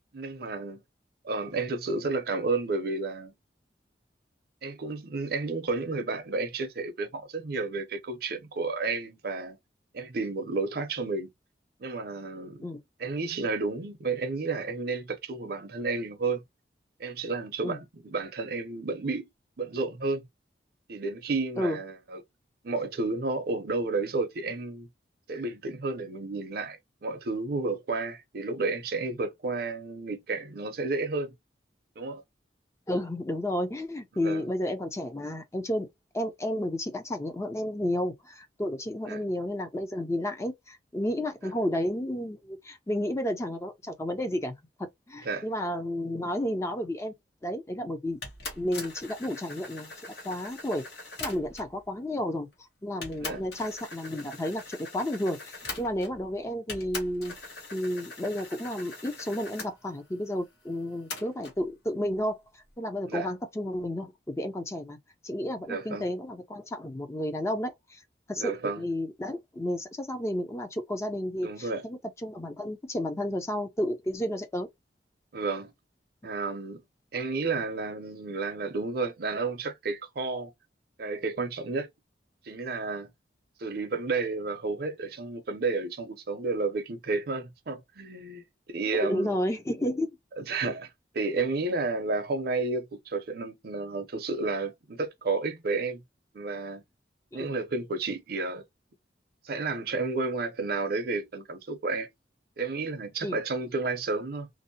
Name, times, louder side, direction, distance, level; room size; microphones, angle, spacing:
voice 1, 0.1-0.8 1.2-3.3 4.6-9.6 9.9-11.3 11.8-12.7 13.0-16.4 17.0-19.3 19.6-20.3 20.9-22.2 22.6-24.9 25.3-31.3 32.0-32.2 34.2-34.4 39.1-39.2 41.4-41.5 45.2-45.5 53.2-53.4 63.1-63.3 65.7-66.0 68.4-68.8 71.4-71.8 75.3-75.7 76.2-76.8 77.1-80.5 81.0-81.9 82.4-83.1 83.6-88.4 88.7-89.4 90.4-96.0 96.3-96.8 97.3-98.6 99.4-102.1 102.6-104.5, right 3 dB, 55° right, 0.6 m, -31 dB
voice 2, 32.9-35.9 36.1-44.5 45.1-47.1 47.4-48.2 48.6-49.9 50.2-50.8 51.2-52.5 52.8-57.3 57.7-62.4 62.8-65.0 65.2-68.0 68.3-74.7 88.9-90.1 97.3-97.5 103.2-103.4, left 1 dB, 15° left, 0.4 m, -32 dB
sound 1, 48.2-51.8 52.5-52.6 53.0-56.3 56.7-59.7 61.1-61.6, left 3 dB, 65° left, 1.0 m, -41 dB
2.6 x 2.0 x 2.7 m
head